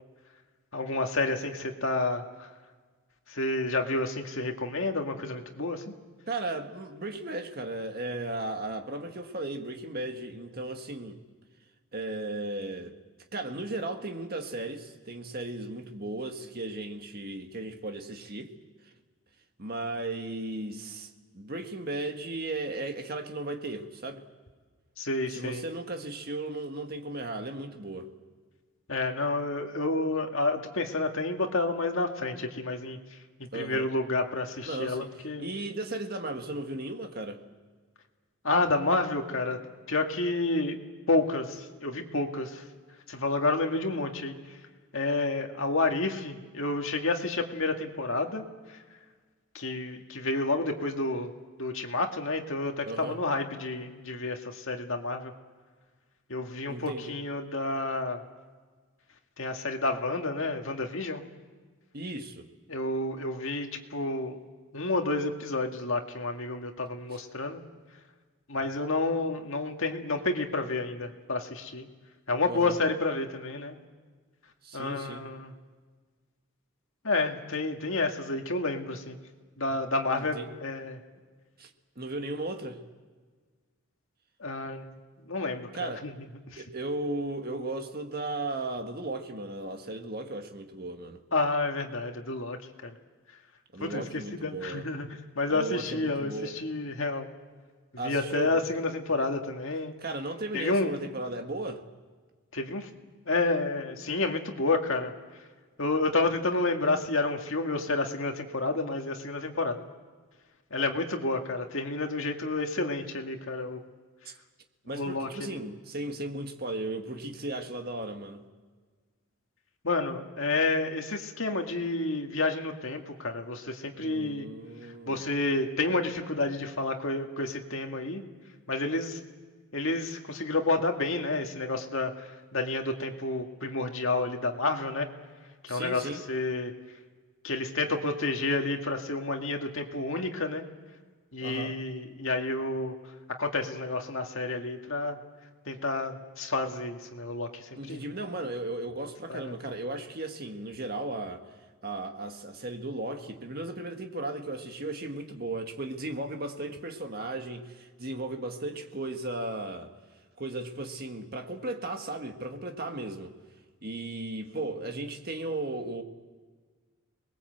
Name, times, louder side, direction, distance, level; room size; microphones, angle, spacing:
voice 1, 0.7-2.5 3.3-5.9 25.0-25.6 28.9-33.0 33.5-35.5 38.4-39.6 39.9-40.8 41.1-42.6 43.1-44.3 44.9-48.4 49.5-51.3 51.6-55.3 56.3-58.2 59.4-61.2 62.7-64.4 64.7-67.6 68.5-71.9 72.3-73.8 74.7-75.5 77.0-79.2 79.6-81.0 84.4-84.9 85.2-86.1 86.5-86.6 91.3-92.6 92.8-92.9 93.8-95.1 95.4-97.3 98.0-99.9 100.5-100.9 102.5-102.9 103.3-105.1 105.8-109.8 110.7-113.8 115.0-115.6 119.8-124.5 125.1-128.2 128.7-129.2 129.7-135.1 135.6-136.7 137.4-140.6 141.3-142.9 143.4-145.2 145.7-148.0 149.3-149.4, left 2 dB, 60° left, 2.0 m, -30 dB
voice 2, 6.3-11.2 11.9-13.0 13.3-18.5 19.6-24.3 25.3-28.1 33.5-33.9 34.7-37.4 52.9-53.2 56.7-57.1 61.9-62.5 72.5-72.8 74.6-75.3 80.1-80.5 81.6-81.7 82.0-82.8 85.7-86.1 86.6-91.2 93.7-94.8 95.5-96.6 98.0-98.6 100.0-101.8 114.9-118.4 124.0-125.3 135.7-136.2 141.4-141.8 147.7-151.4 151.8-159.9 160.4-163.3 163.8-166.0, right 2 dB, 40° right, 1.7 m, -36 dB
27.5 x 21.0 x 8.0 m
head